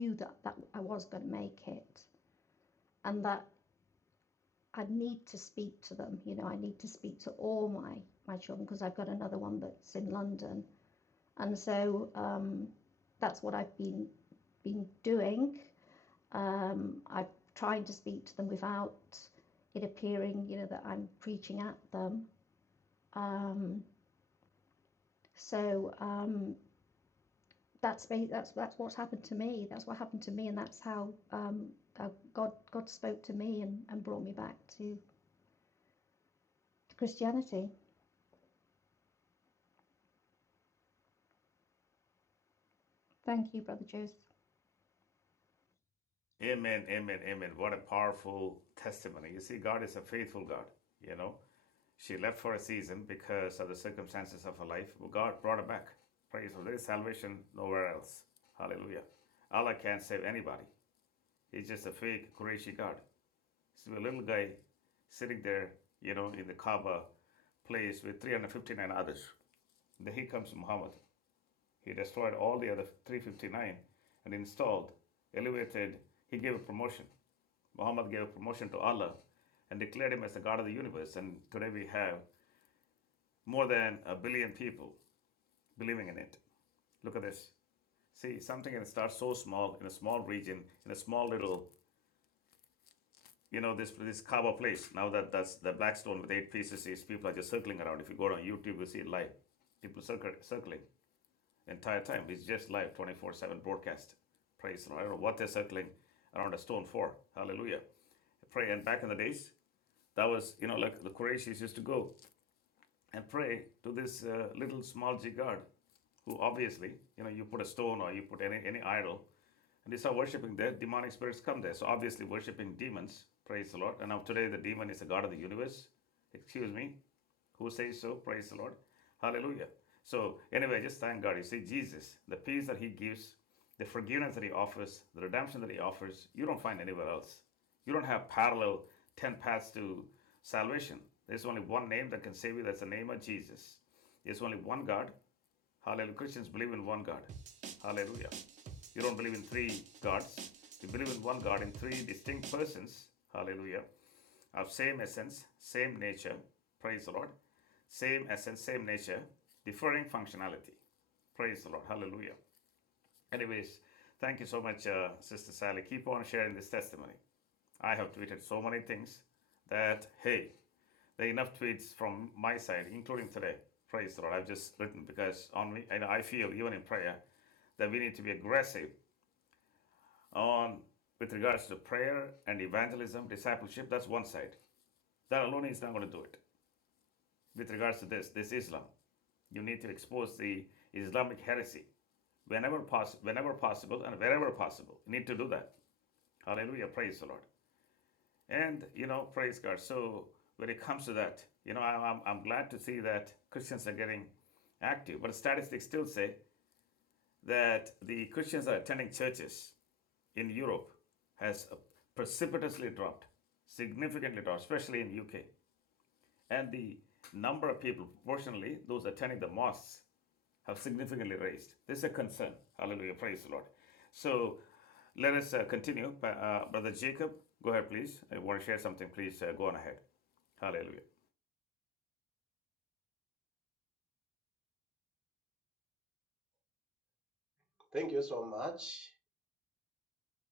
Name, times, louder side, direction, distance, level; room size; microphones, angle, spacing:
voice 1, 0.0-2.0 3.0-3.4 4.7-10.7 11.4-12.7 13.2-14.1 14.6-16.0 16.3-19.3 19.7-22.2 23.1-23.8 25.4-26.6 27.8-35.0 37.0-37.7 43.3-44.1, left 4 dB, 15° left, 0.3 m, -39 dB
voice 2, 46.4-50.7 51.0-51.4 52.0-55.9 56.3-58.2 58.6-59.0 59.5-60.6 61.5-63.0 63.9-64.5 65.1-65.7 66.0-67.1 67.7-69.3 70.0-70.9 71.9-73.8 74.3-74.9 75.3-76.0 76.3-77.1 77.8-79.2 79.7-82.2 83.5-84.9 85.8-86.3 87.0-87.5 88.2-91.7 93.5-99.3 99.8-100.8 101.7-104.1 104.6-105.9 106.3-107.8 108.5-109.5 110.2-112.1 113.1-115.6 116.3-119.2 119.9-125.9 126.5-126.9 127.6-128.7 129.2-129.7 130.1-133.3 133.8-137.4 137.9-138.8 139.2-140.0 140.4-141.0 141.3-143.8 144.2-145.1 145.8-147.2 147.8-148.3 149.0-150.5 150.8-153.1 153.3-153.9 154.5-156.4 156.8-157.3 157.9-159.3 159.7-160.6 161.4-162.4 163.3-163.8 164.2-167.1 167.8-169.2 169.7-170.5 171.2-173.6 173.9-177.2 177.8-178.9 180.3-180.8 181.2-184.5 185.3-186.3 187.5-188.9 189.5-190.6 190.9-191.8 192.5-195.7 196.5-197.4 198.5-200.2 200.6-204.3 204.8-206.4 207.4-209.7 210.4-210.8 211.4-211.7 212.2-213.2 213.7-215.4 216.5-216.9 217.2-220.0 220.7-223.7 223.9-227.3 227.6-230.0 230.6-231.0, left 8 dB, 65° left, 0.6 m, -38 dB
sound 1, 147.3-152.8, right 6 dB, 45° right, 0.6 m, -48 dB
voice 3, 237.9-239.1, equal, 5° right, 1.2 m, -38 dB
6.5 x 2.3 x 2.5 m
cardioid pair, 110°, 17 cm